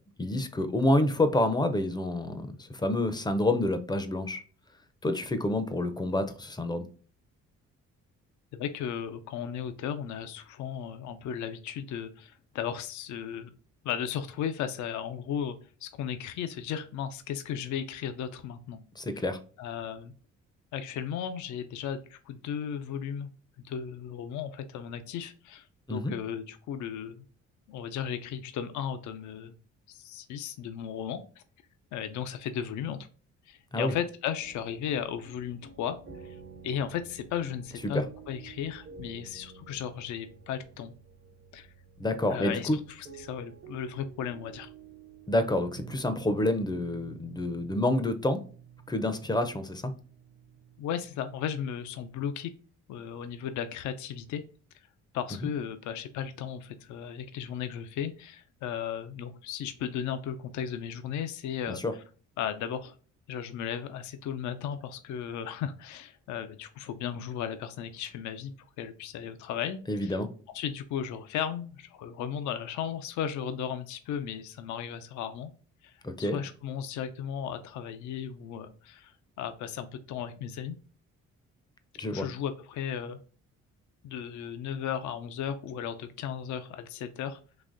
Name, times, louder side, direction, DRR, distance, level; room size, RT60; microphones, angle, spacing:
voice 1, 0.2-4.4 5.0-6.9 19.0-19.4 25.9-26.1 33.7-33.9 37.9-38.0 42.0-42.8 45.3-48.4 48.9-49.9 61.7-61.9 69.9-70.3 76.0-76.4 82.0-82.3, left 1 dB, 15° left, 9 dB, 0.5 m, -28 dB
voice 2, 8.5-13.5 13.8-15.6 15.8-18.8 19.6-20.1 20.7-23.3 23.6-27.2 27.7-29.5 29.9-31.4 31.9-33.1 33.5-36.4 36.6-38.0 38.3-40.9 41.5-41.7 42.3-44.7 50.8-52.5 52.9-54.4 55.1-62.0 62.4-62.9 63.3-70.2 70.5-75.5 75.8-80.8 81.9-83.2 84.0-87.4, left 8 dB, 70° left, 10 dB, 0.4 m, -35 dB
sound 1, 34.4-52.2, right 6 dB, 35° right, 0.6 m, -50 dB
3.9 x 2.8 x 2.5 m, 0.39 s
cardioid pair, 90°, 30 cm